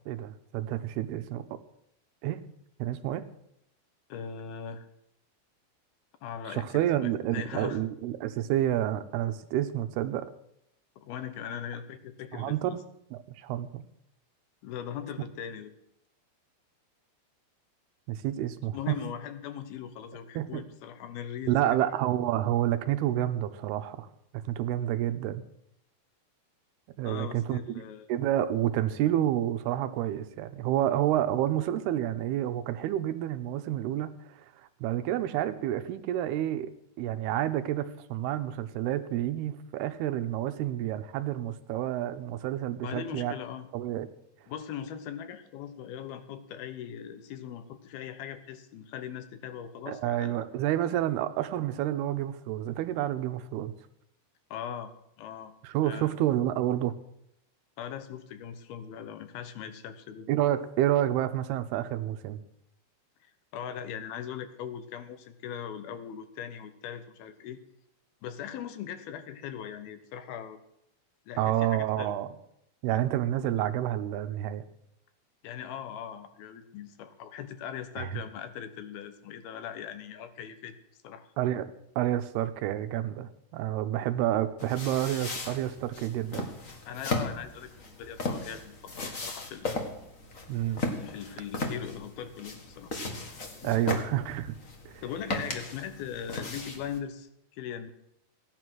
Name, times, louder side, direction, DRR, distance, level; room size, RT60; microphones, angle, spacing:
voice 1, 0.0-1.6 2.2-2.4 2.8-3.3 6.5-10.3 12.3-12.8 13.1-13.8 18.1-19.0 20.3-20.7 21.5-24.1 24.5-25.4 27.0-27.6 28.1-34.5 34.8-36.7 37.0-43.3 43.7-44.1 49.9-53.7 55.6-57.0 60.3-62.4 71.4-72.3 72.8-74.7 78.0-78.2 81.4-81.7 82.0-86.5 90.5-90.8 93.6-94.5 94.9-95.0, right 12 dB, 85° right, 10 dB, 2.9 m, -29 dB
voice 2, 4.1-4.9 6.2-7.8 11.0-12.8 14.6-15.7 18.7-21.9 27.0-28.1 42.8-43.7 44.5-50.4 54.5-54.9 55.2-55.5 55.8-56.1 57.8-60.3 63.2-67.6 68.2-70.6 71.3-72.2 75.4-80.8 81.0-81.3 86.9-89.9 90.9-92.9 95.0-97.9, left 8 dB, 75° left, 10 dB, 2.9 m, -40 dB
sound 1, 84.6-97.0, left 2 dB, 50° left, 0.9 m, -37 dB
16.5 x 10.5 x 6.2 m, 0.76 s
omnidirectional pair, 4.5 m